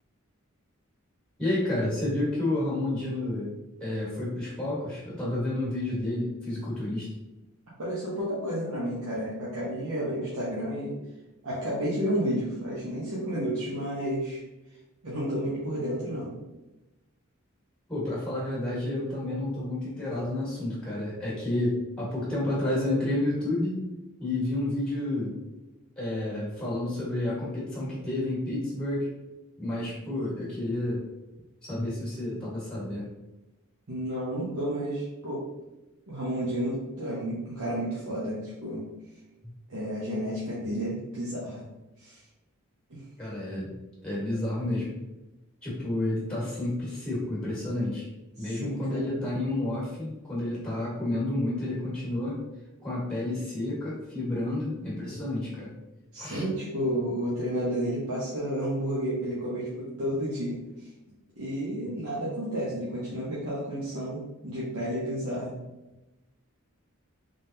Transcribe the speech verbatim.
E aí, cara, você viu que o Ramondino é, foi pros palcos? Eu tava vendo um vídeo dele, fisiculturista. Apareceu pouca coisa pra mim, cara. Eu acabei de abrir o Instagram e acabei de ver um vídeo, faz nem cinco minutos, mas eu não tô muito por dentro, não. Pô, pra falar a verdade, eu também não tô muito inteirado no assunto, cara. É que há pouco tempo atrás eu entrei no YouTube e vi um vídeo é, falando sobre a competição que teve em Pittsburgh, mas, pô, eu queria saber se você tava sabendo. Não, não tô, mas, pô, o Ramondino é um um cara muito foda. Tipo, é, a genética dele é bizarra. Cara, é, é bizarro mesmo. Tipo, ele tá sempre seco, impressionante. Mesmo Sim, quando ele cara. tá em um off, quando ele tá comendo muito, ele continua com a pele seca, fibrando. É impressionante, cara. Sim, tipo, o treinador dele passa hambúrguer pra ele comer, tipo, todo dia. E nada acontece, ele continua com aquela condição de pele bizarra.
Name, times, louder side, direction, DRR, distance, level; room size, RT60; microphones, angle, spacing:
voice 1, 1.4-3.5 3.8-7.1 17.9-23.8 24.2-25.3 26.0-29.1 29.6-31.0 31.6-33.1 39.4-39.5 43.2-43.8 44.0-44.9 45.6-48.1 48.4-52.4 52.8-55.7 56.2-56.4, left 1 dB, 5° left, -7 dB, 1.5 m, -30 dB
voice 2, 7.8-11.0 11.4-14.4 15.0-16.3 33.9-35.4 36.1-38.8 39.7-41.6 42.0-42.2 42.9-43.0 48.4-49.0 56.1-60.9 61.4-65.5, equal, 85° right, -8 dB, 1.0 m, -31 dB
3.6 x 3.5 x 2.8 m, 1.0 s
head